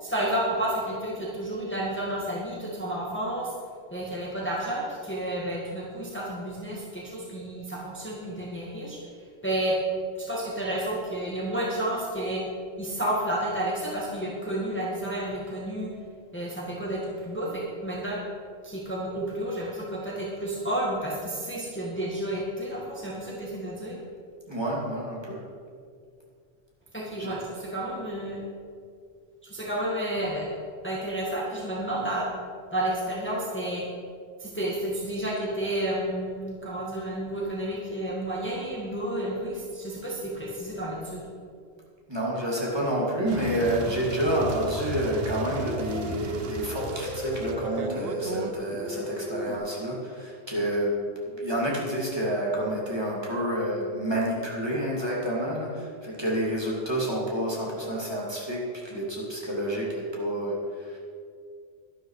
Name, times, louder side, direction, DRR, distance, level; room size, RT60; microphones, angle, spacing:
voice 1, 0.0-3.5 3.9-9.0 9.4-9.8 10.2-12.4 12.8-15.9 16.3-18.2 18.6-24.0 26.9-28.4 29.4-30.5 30.8-32.3 32.7-33.8 34.4-41.3, right 1 dB, 10° left, -5 dB, 1.8 m, -31 dB
voice 2, 24.5-25.4 27.2-27.4 42.1-51.0 51.4-61.0, equal, 20° right, -5 dB, 2.7 m, -29 dB
sound 1, 43.3-48.5, right 5 dB, 65° right, 1.0 m, -38 dB
sound 2, 43.5-49.6, right 1 dB, 5° right, 2.7 m, -36 dB
11.5 x 11.5 x 4.8 m, 2.2 s
omnidirectional pair, 1.1 m